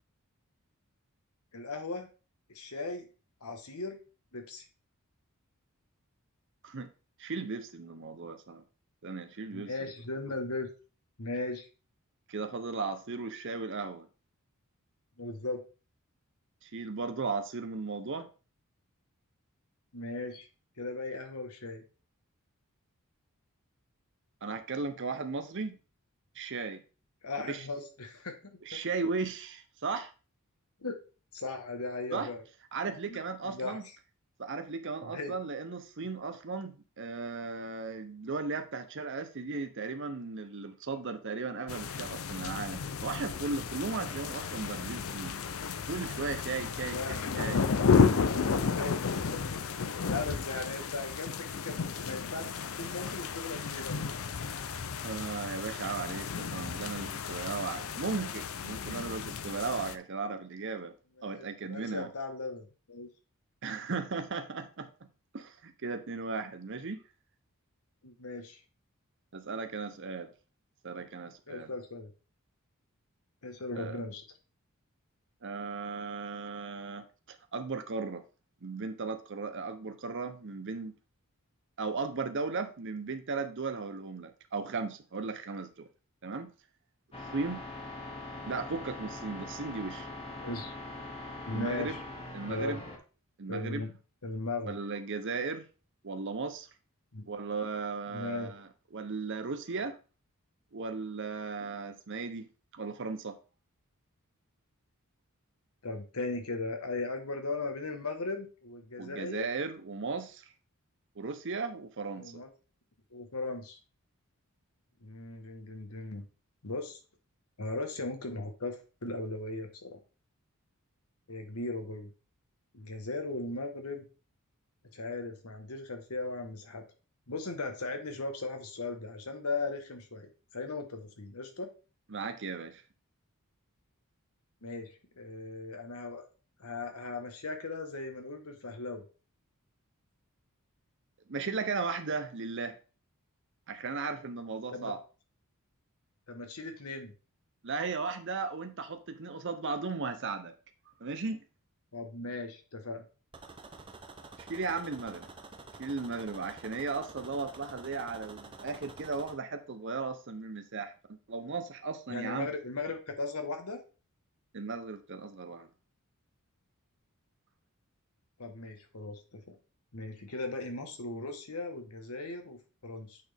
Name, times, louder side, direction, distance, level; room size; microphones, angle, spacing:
voice 1, 1.5-2.1 2.5-3.1 3.4-4.0 4.3-4.6 9.5-10.7 11.2-11.7 15.2-15.6 19.9-20.5 20.8-21.8 27.2-28.8 30.8-30.9 31.3-32.4 33.1-33.8 35.0-35.3 46.8-47.5 48.4-51.8 52.0-52.5 52.8-54.3 61.2-63.1 68.0-68.6 71.5-72.1 73.4-74.2 90.4-90.7 91.5-92.0 92.5-92.8 93.5-93.9 94.2-94.7 97.1-97.2 98.1-98.5 105.8-109.5 112.2-112.5 113.1-113.8 115.0-116.2 116.6-117.0 117.6-120.0 121.3-122.1 122.7-124.1 124.9-126.8 127.3-131.7 134.6-136.2 136.6-139.0 144.7-144.9 146.3-147.1 151.9-153.1 162.1-163.8 168.4-169.6 169.9-173.2, left 3 dB, 80° left, 1.3 m, -38 dB
voice 2, 7.2-8.6 9.0-9.9 12.3-14.1 16.6-18.3 24.4-25.8 26.3-26.8 27.4-27.6 28.7-30.1 32.1-32.3 32.7-33.9 34.4-45.4 45.9-47.7 55.0-60.9 61.2-62.1 63.6-64.9 65.3-67.0 69.3-70.3 70.8-71.7 73.7-74.0 75.4-77.0 77.5-78.2 78.6-80.9 81.8-85.9 86.2-86.5 87.3-87.6 88.5-90.1 90.5-90.6 91.5-92.0 92.3-92.8 93.4-93.8 94.6-95.6 96.0-96.7 97.3-98.6 98.9-100.0 100.7-102.5 102.7-103.4 109.0-110.5 111.2-112.3 132.1-132.8 141.3-142.8 143.7-145.0 147.6-150.5 151.0-151.4 154.5-155.3 155.8-162.5 164.5-165.7, right 4 dB, 55° right, 0.8 m, -36 dB
sound 1, 41.7-59.9, left 5 dB, 65° left, 0.5 m, -32 dB
sound 2, 87.1-93.0, left 2 dB, 25° left, 1.7 m, -42 dB
sound 3, 153.3-159.3, right 3 dB, 25° right, 0.7 m, -49 dB
8.5 x 4.3 x 3.4 m
head